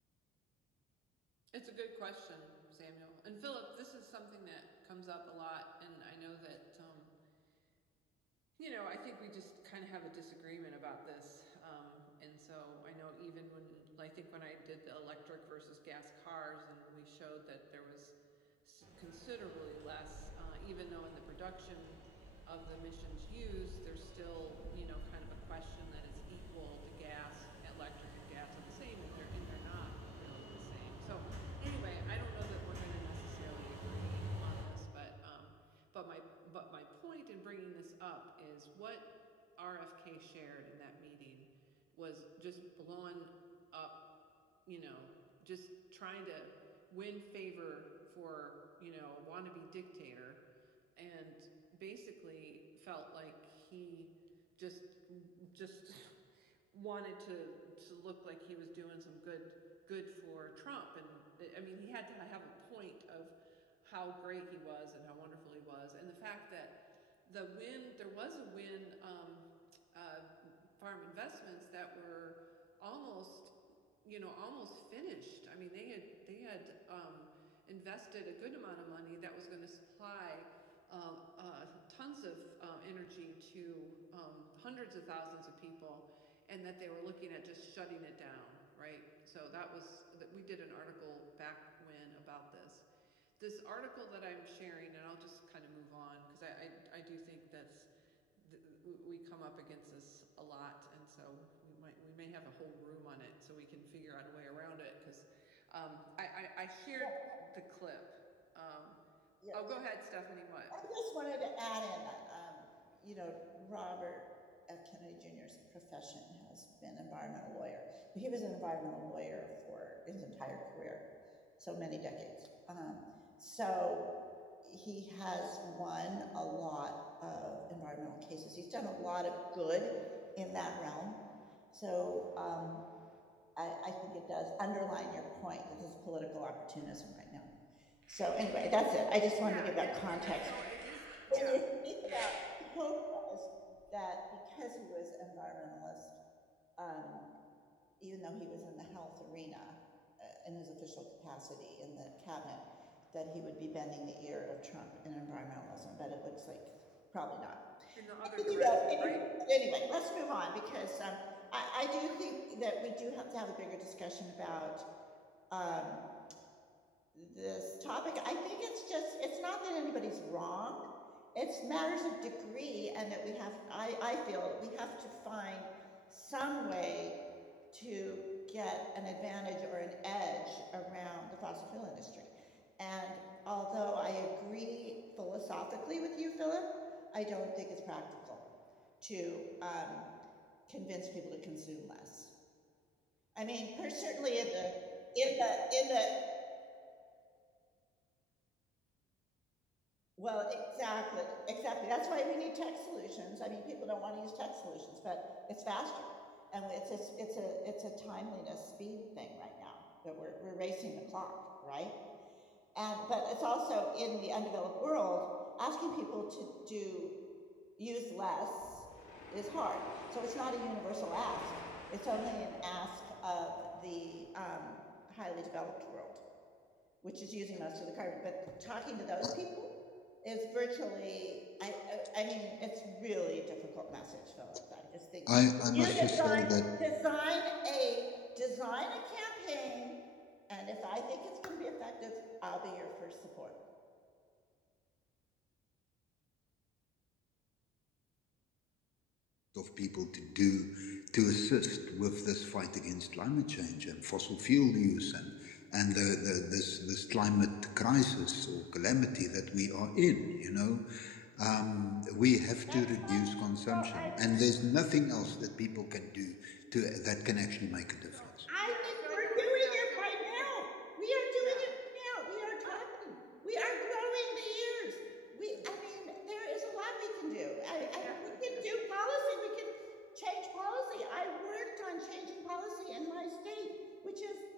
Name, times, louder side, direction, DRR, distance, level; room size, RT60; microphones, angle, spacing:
voice 1, 1.5-7.1 8.6-18.1 18.6-22.0 22.5-39.0 39.6-41.5 42.0-43.3 43.7-43.9 44.7-45.1 45.4-46.5 46.9-50.4 51.0-51.5 51.8-54.1 54.6-54.8 55.1-59.5 59.9-66.7 67.3-69.4 69.9-70.5 70.8-72.3 72.8-73.4 74.0-98.2 98.4-108.2 108.5-109.0 109.5-110.7 139.4-141.6 142.0-142.3 158.0-158.7 159.0-159.2 162.1-162.2 267.7-268.3 268.6-270.1 270.3-270.5 271.4-271.8 272.6-272.8 275.5-275.7 277.8-278.6, right 6 dB, 70° right, 7 dB, 0.8 m, -51 dB
sound 1, 18.8-34.6, equal, 45° right, 2.2 m, -48 dB
voice 2, 110.7-112.7 113.0-114.2 114.7-115.6 115.9-121.0 121.6-123.0 123.4-124.1 124.6-126.9 127.2-131.2 131.7-132.8 133.6-137.5 138.1-140.4 141.3-143.5 143.9-144.2 144.5-146.1 146.8-147.3 148.0-149.7 150.2-152.6 153.1-156.6 157.1-158.0 158.5-161.2 161.5-164.7 165.5-166.0 167.1-170.9 171.3-175.7 176.1-177.1 177.7-183.2 183.5-186.6 187.1-188.4 189.0-190.0 190.7-192.3 193.3-194.7 195.2-196.1 200.2-205.2 205.5-206.0 206.5-211.3 211.6-211.9 212.7-215.3 215.6-217.1 217.8-218.9 219.3-221.5 221.9-224.8 225.1-226.1 227.0-229.7 230.2-235.3 235.7-236.5 236.8-238.0 238.4-240.0 240.5-243.5 262.7-263.2 263.7-264.3 268.5-270.6 271.0-273.1 273.4-275.0 275.3-279.9 280.2-283.7 284.0-284.4, equal, 5° right, 0 dB, 1.4 m, -40 dB
sound 2, 136.8-137.5 138.0-138.7 139.8-141.2 142.0-142.4 143.7-143.9, right 3 dB, 90° right, 1.8 m, -50 dB
sound 3, 218.6-224.2, left 2 dB, 45° left, 2.2 m, -51 dB
voice 3, 235.3-236.6 249.5-257.5 257.8-268.1 268.4-268.5, left 9 dB, 65° left, 11 dB, 0.6 m, -33 dB
9.9 x 9.1 x 3.9 m, 2.3 s
cardioid pair, 110°, 17 cm